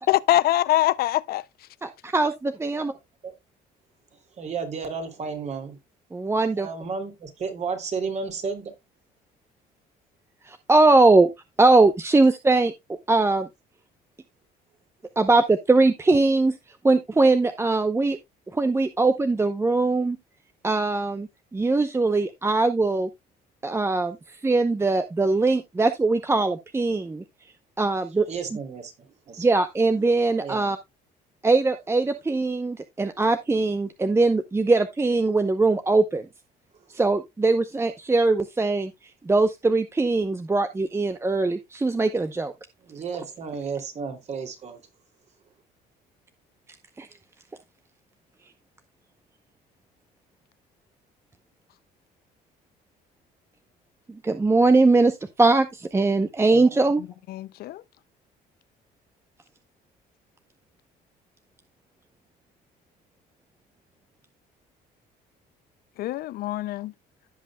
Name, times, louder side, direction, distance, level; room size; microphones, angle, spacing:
voice 1, 0.0-1.4 57.3-57.8 66.0-66.9, left 14 dB, 65° left, 0.4 m, -23 dB
voice 2, 1.8-2.9 6.1-6.7 10.4-11.3 11.6-13.5 15.2-18.2 18.5-20.2 20.6-23.1 23.6-27.2 27.8-28.6 29.4-30.8 31.4-36.3 36.9-42.5 47.0-47.1 54.1-57.0, right 3 dB, 15° right, 0.7 m, -21 dB
voice 3, 4.4-5.8 6.6-8.7 28.3-29.5 30.4-30.7 42.9-44.8, right 5 dB, 40° right, 2.6 m, -32 dB
16.0 x 5.4 x 2.2 m
cardioid pair, 110°, 17 cm